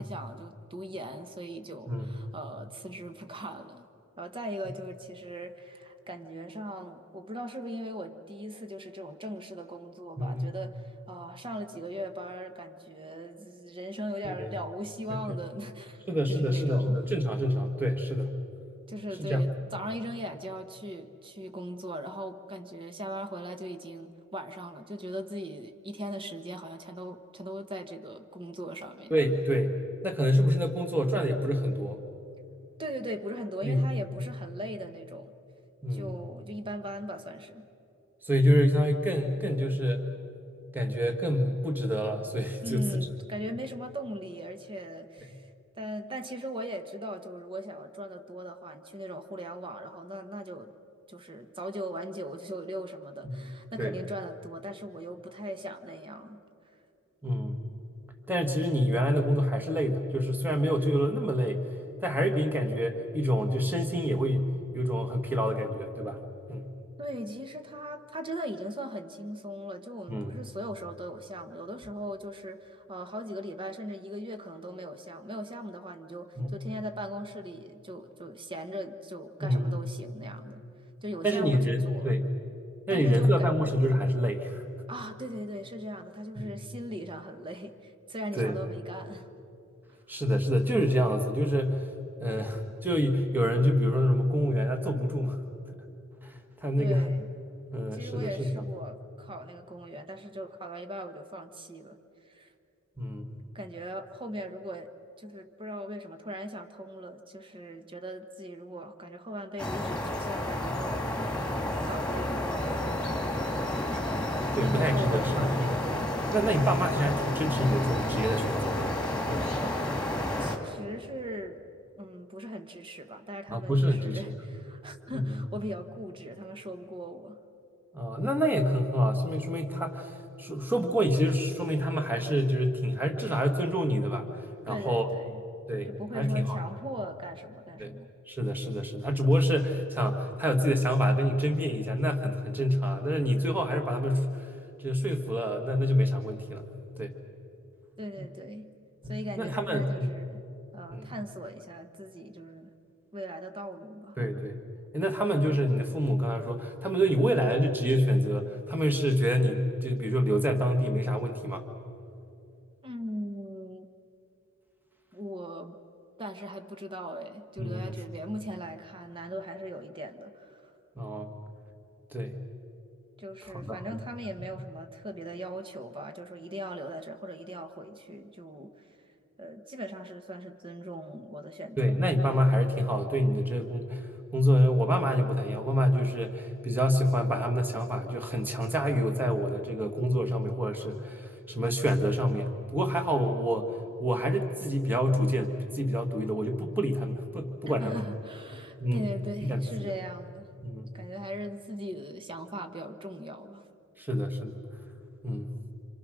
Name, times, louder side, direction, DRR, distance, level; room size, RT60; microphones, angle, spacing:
voice 1, 0.0-3.9 4.2-16.0 16.3-17.0 18.9-29.1 32.8-35.3 35.9-37.7 42.6-45.5 45.8-50.7 51.1-56.4 67.0-80.6 81.0-82.2 82.9-83.5 84.9-89.3 96.8-97.3 97.9-102.0 102.2-102.5 103.5-104.9 105.2-111.0 111.4-115.5 115.8-116.1 119.2-120.1 120.4-121.6 122.0-127.4 134.7-135.4 135.8-138.1 148.0-148.7 149.1-150.4 150.7-152.7 153.1-154.2 162.8-163.9 165.1-165.8 166.2-170.7 173.2-178.9 179.4-182.1 197.7-200.5 200.9-203.6, equal, 25° right, 8 dB, 1.2 m, -39 dB
voice 2, 10.2-10.6 14.2-14.5 15.1-15.2 16.1-18.3 19.2-19.4 29.1-29.8 30.0-32.0 33.6-33.9 35.8-36.1 38.2-40.1 40.7-42.9 53.2-53.3 53.8-53.9 57.2-57.7 58.3-61.6 62.0-66.2 66.5-66.7 70.1-70.3 76.4-76.6 79.4-79.8 81.2-82.3 82.9-84.6 86.4-86.5 88.3-88.6 90.1-91.8 92.2-95.4 96.2-96.3 96.6-97.1 97.7-98.6 103.0-103.4 110.6-110.7 114.6-115.7 116.3-118.9 119.3-119.5 123.5-124.3 125.1-125.4 127.9-130.1 130.4-134.3 134.7-135.1 135.7-136.6 137.8-138.0 138.3-144.5 144.8-146.6 147.0-147.2 149.0-150.1 150.9-151.1 154.2-154.6 154.9-161.6 167.6-167.9 171.0-171.3 172.1-172.4 173.5-173.8 181.8-184.0 184.3-193.7 194.0-198.0 198.8-199.9 200.6-200.9 204.0-204.6 205.2-205.6, equal, 10° right, 4 dB, 1.6 m, -27 dB
sound 1, 109.6-120.6, left 1 dB, 5° left, 2.6 m, -31 dB
27.5 x 27.0 x 6.4 m, 2.7 s
head